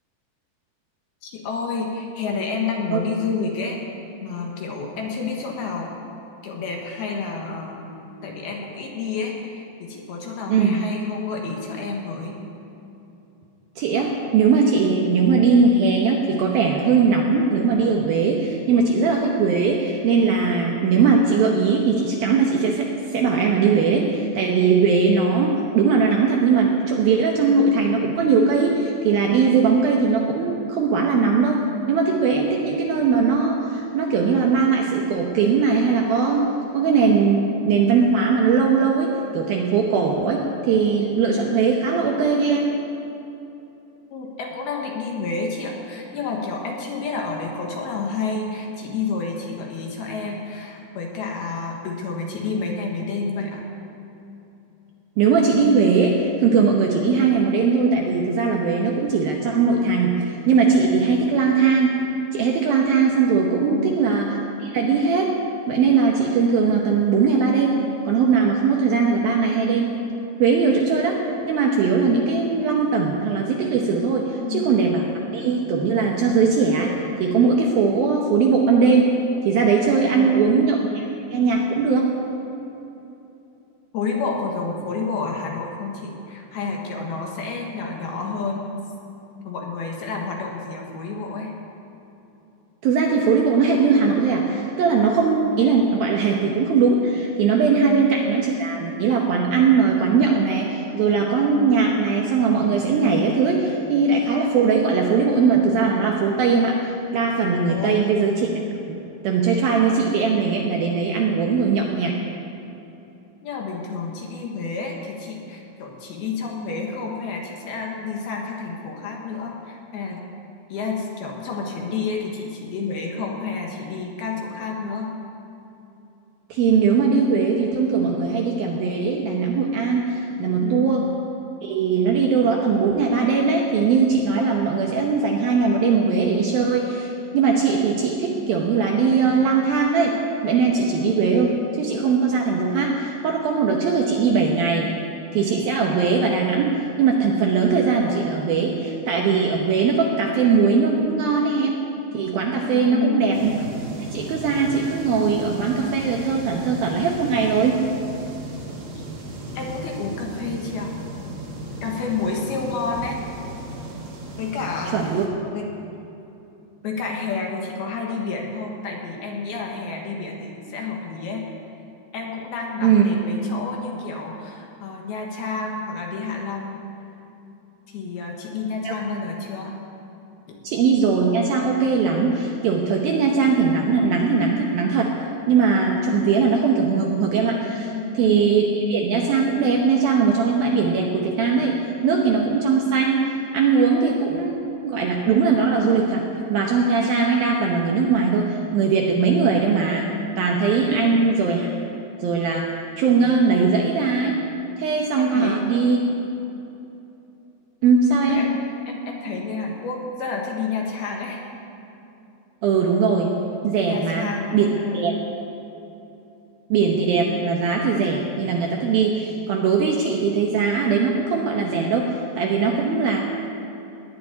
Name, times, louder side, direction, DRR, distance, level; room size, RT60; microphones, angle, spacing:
voice 1, 1.2-3.8 4.2-6.0 6.4-12.4 44.1-53.6 63.5-64.1 74.3-74.8 80.1-80.7 83.9-88.7 89.4-91.5 97.7-98.0 107.7-108.2 113.4-120.2 120.7-125.1 130.6-131.0 152.7-153.4 159.6-160.9 161.8-163.2 164.4-165.1 165.5-165.7 166.8-171.5 172.1-176.8 177.9-179.8 187.8-188.3 200.9-201.1 205.2-205.6 206.4-206.7 208.3-211.4 213.8-215.1 222.9-223.2, left 4 dB, 65° left, 0 dB, 3.0 m, -30 dB
voice 2, 10.5-10.8 13.8-31.6 31.9-42.8 55.2-62.0 62.3-64.3 64.6-65.4 65.7-69.9 70.4-76.9 77.2-79.2 79.4-82.1 92.8-108.5 108.9-109.0 109.2-112.1 126.5-131.1 131.6-144.9 145.3-151.8 152.1-153.4 154.1-157.8 164.9-165.2 172.8-173.0 178.8-178.9 180.6-185.1 185.5-191.8 192.0-200.1 200.4-201.7 202.2-202.7 203.0-204.4 204.8-206.0 207.8-208.5 212.6-213.3 213.6-214.3 214.5-214.7 214.9-215.2 216.7-223.2, right 5 dB, 70° right, 0 dB, 2.3 m, -20 dB
sound 1, 153.3-165.3, right 1 dB, 50° right, 1.5 m, -35 dB
19.0 x 7.1 x 9.6 m, 2.9 s
omnidirectional pair, 5.4 m